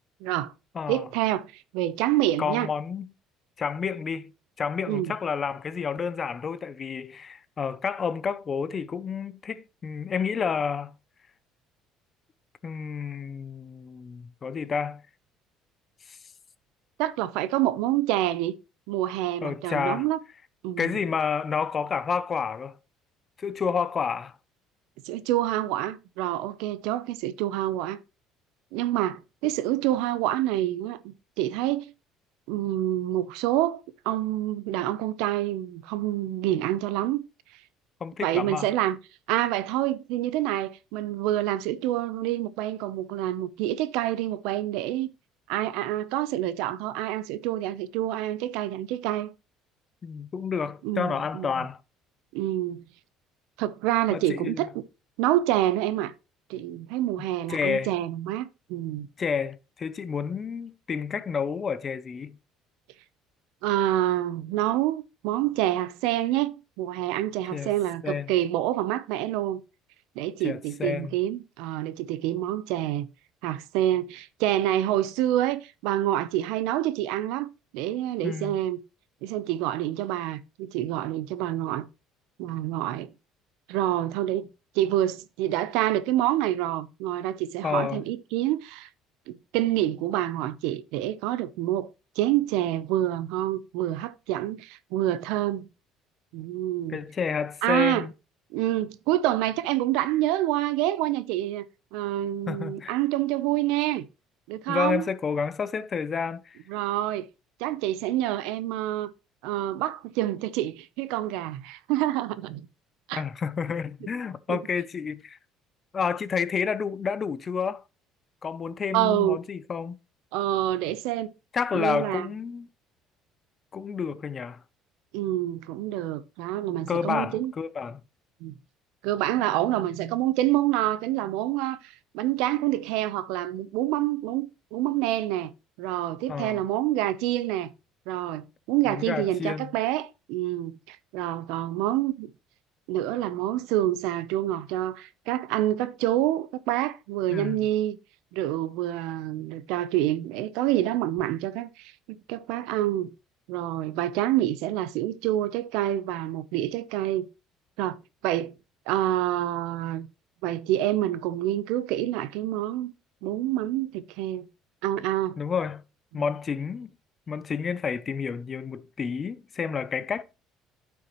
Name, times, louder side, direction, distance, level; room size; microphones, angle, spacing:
voice 1, 0.2-0.5 0.9-2.7 4.9-5.1 17.0-18.6 18.9-20.2 20.6-21.0 25.1-28.0 28.7-31.9 32.5-37.2 38.2-39.0 39.3-45.1 45.5-49.3 50.8-51.6 52.3-52.8 53.6-54.7 55.2-56.1 56.5-59.1 63.6-69.6 70.2-73.1 73.4-77.5 77.7-78.8 79.2-81.9 82.4-83.1 83.7-84.5 84.7-88.9 89.3-91.9 92.2-95.7 96.3-97.0 97.6-98.1 98.5-101.7 101.9-104.0 104.5-105.1 106.7-107.3 107.6-109.1 109.4-112.6 113.1-113.2 114.5-114.6 118.9-119.4 120.3-121.3 121.7-122.3 125.1-127.5 128.4-128.6 129.0-135.5 135.8-137.7 138.1-142.3 142.9-148.0 148.3-153.1 153.5-157.3 157.8-158.5 158.9-160.1 160.4-162.9 163.2-164.5 164.8-165.4 166.1-166.3, right 14 dB, 90° right, 0.7 m, -27 dB
voice 2, 0.7-1.1 2.4-3.1 3.6-4.3 4.6-10.9 12.6-15.0 16.1-16.2 19.4-20.1 20.8-22.8 23.4-24.3 38.0-38.7 50.0-51.8 54.1-54.7 57.5-57.9 59.2-62.4 67.5-67.7 68.0-68.3 70.4-71.2 78.2-78.6 87.6-88.0 96.9-98.1 102.5-102.9 104.7-106.6 113.1-115.4 115.9-117.8 118.4-120.0 121.5-122.7 123.7-124.6 126.9-128.0 136.3-136.6 138.9-139.7 147.3-147.6 165.4-165.8 166.1-166.9 167.3-170.2, left 6 dB, 25° left, 0.5 m, -30 dB
13.5 x 5.9 x 3.0 m
cardioid pair, 170°, 0 cm